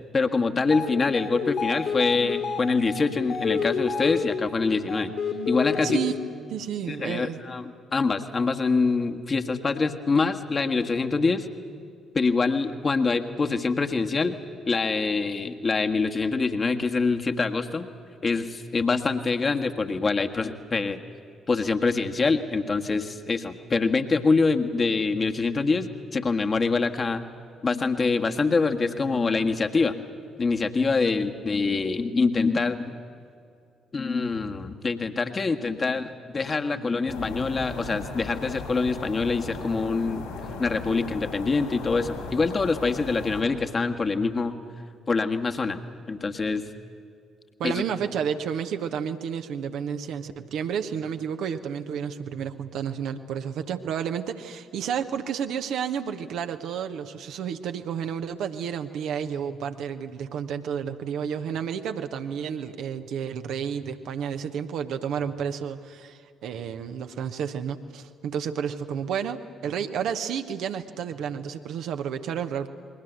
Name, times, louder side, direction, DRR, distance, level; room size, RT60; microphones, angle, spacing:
voice 1, 0.1-5.1 5.5-6.0 6.9-11.5 12.1-14.4 14.7-17.9 18.2-21.0 21.5-27.3 27.6-29.9 30.4-32.8 33.9-40.2 40.6-44.5 45.1-45.8 46.1-46.6 47.6-47.8, left 4 dB, 35° left, 5 dB, 1.7 m, -25 dB
sound 1, 0.6-6.4, left 5 dB, 55° left, 2.6 m, -30 dB
voice 2, 5.8-6.1 6.5-7.4 47.6-72.7, right 7 dB, 60° right, 7 dB, 1.2 m, -31 dB
sound 2, 37.1-43.4, left 3 dB, 75° left, 3.7 m, -37 dB
29.5 x 22.0 x 8.0 m, 2.4 s
figure-of-eight pair, 40°, 0 cm